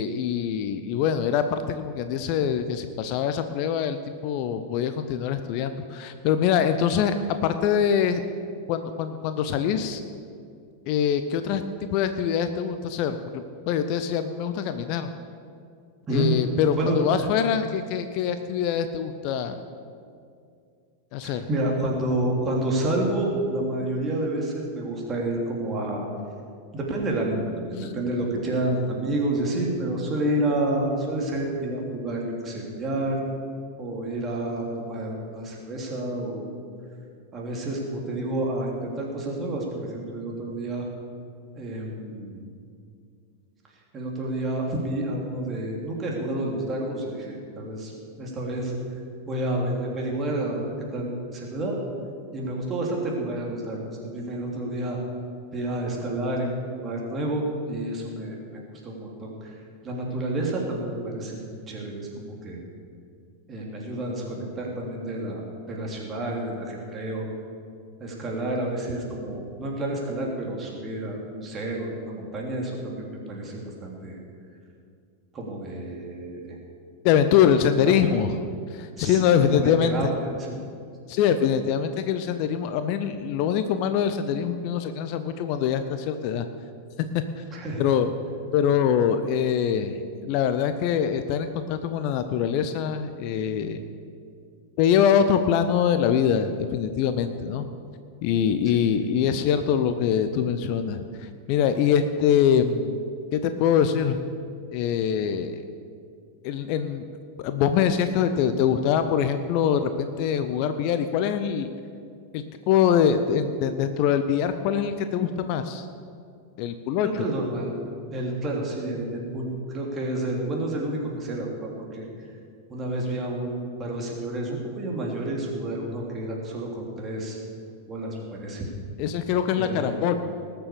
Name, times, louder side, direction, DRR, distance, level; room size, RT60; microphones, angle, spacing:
voice 1, 0.0-8.2 8.7-10.0 10.9-15.1 16.1-19.6 21.1-21.5 27.8-27.9 77.0-78.4 78.7-80.1 81.1-86.5 87.8-88.1 88.5-93.8 94.8-97.7 98.2-103.0 103.3-104.2 104.7-105.6 106.4-107.1 107.4-111.7 112.3-115.9 116.6-117.3 129.0-130.1, left 8 dB, 45° left, 9 dB, 0.7 m, -24 dB
voice 2, 16.7-17.0 21.2-26.1 26.7-33.2 33.8-36.5 37.3-40.8 41.5-42.4 43.9-47.9 48.2-48.7 49.3-51.8 52.3-55.0 55.5-59.5 59.8-62.6 63.5-67.3 68.0-74.2 75.3-76.6 77.8-77.9 79.0-80.5 87.5-87.8 98.7-99.0 117.0-117.8 118.1-122.1 122.7-127.4 127.9-128.7 129.6-130.1, right 1 dB, 25° right, -1 dB, 3.1 m, -29 dB
19.5 x 6.9 x 6.9 m, 2.3 s
figure-of-eight pair, 90°, 0 cm